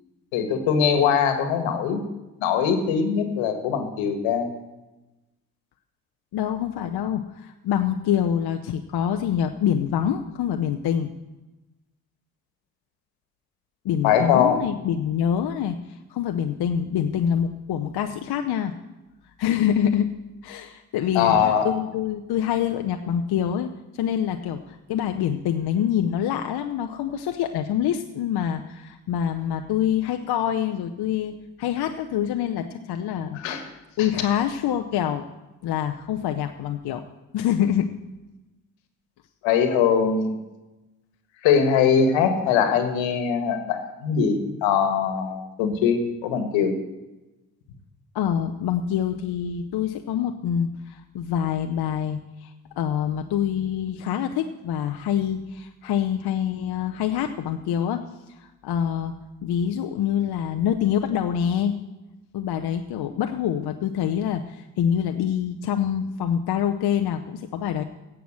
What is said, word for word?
Thì tôi tôi nghe qua tôi thấy nổi nổi tiếng nhất là của Bằng Kiều ca. Đâu không phải đâu, Bằng Kiều là chỉ có gì nhỉ, Biển Vắng, không phải Biển Tình. Biển Phải Vắng này, không? Biển Nhớ này, không phải Biển Tình. Biển Tình là một của một ca sĩ khác nha. Tại vì tôi Ờ, tôi tôi hay lựa nhạc Bằng Kiều ấy, cho nên là kiểu cái bài Biển Tình đấy nhìn nó lạ lắm, nó không có xuất hiện ở trong list mà mà mà tôi hay coi rồi tôi hay hát các thứ, cho nên là chắc chắn là tôi khá sure kèo là không phải nhạc của Bằng Kiều. vậy thường Tiên hay hát hay là hay nghe bản gì ờ, thường xuyên của Bằng Kiều? Ở Bằng Kiều thì tôi sẽ có một vài bài ờ, mà tôi khá là thích và hay hay hay ờ, hay hát của Bằng Kiều á. Ờ, ví dụ như là Nơi tình yêu bắt đầu nè. Ôi, bài đấy kiểu bất hủ và tôi thấy là hình như là đi trong phòng karaoke nào cũng sẽ có bài đấy.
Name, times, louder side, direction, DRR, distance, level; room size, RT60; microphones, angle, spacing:
voice 1, 0.3-2.0 2.4-4.5 14.0-14.6 21.1-21.7 33.3-33.6 34.0-34.1 39.4-40.4 41.4-46.7, left 7 dB, 75° left, 7 dB, 1.6 m, -21 dB
voice 2, 6.3-11.1 13.8-15.8 16.1-18.7 19.4-20.1 20.4-23.7 24.0-35.3 35.6-37.0 37.3-37.9 48.1-58.0 58.4-59.1 59.4-61.8 62.3-67.8, left 9 dB, 55° left, 5 dB, 0.8 m, -26 dB
16.5 x 6.0 x 6.3 m, 1.0 s
hypercardioid pair, 50°, 46 cm